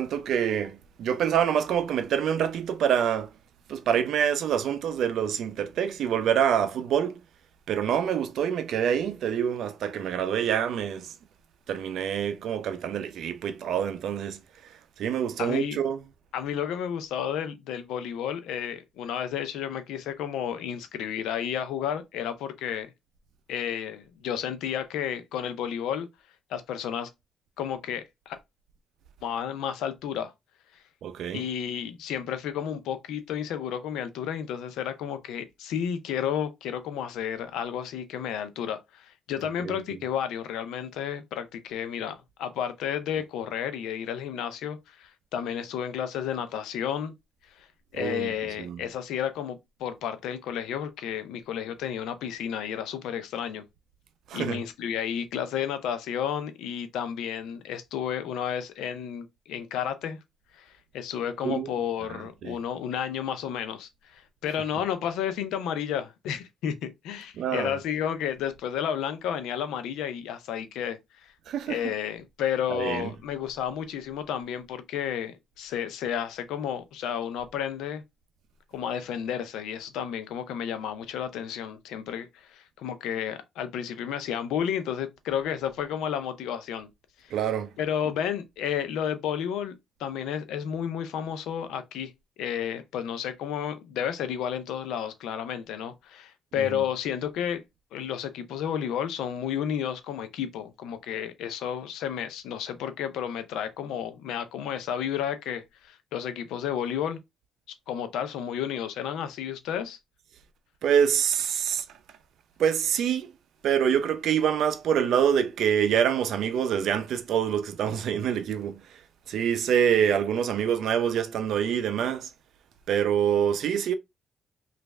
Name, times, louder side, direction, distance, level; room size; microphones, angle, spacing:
voice 1, 0.0-3.3 3.7-7.2 7.7-11.1 11.7-14.4 15.0-16.0 31.0-31.4 39.6-39.8 47.9-48.3 48.6-48.9 54.3-54.6 61.4-61.7 62.1-62.6 67.4-67.8 71.5-71.8 72.7-73.1 87.3-87.7 96.6-96.8 110.8-111.8 112.6-113.3 113.6-119.0 119.3-122.3 122.9-123.9, right 8 dB, 75° right, 0.5 m, -26 dB
voice 2, 15.4-15.8 16.3-22.9 23.5-26.1 26.5-27.1 27.6-28.4 29.2-30.3 31.3-47.1 47.9-53.6 54.3-60.2 60.6-71.0 71.7-78.0 78.7-86.9 87.2-87.3 87.8-92.1 92.4-97.6 97.9-107.2 107.9-110.0, left 9 dB, 90° left, 0.5 m, -32 dB
3.1 x 2.5 x 3.3 m
cardioid pair, 90°, 0 cm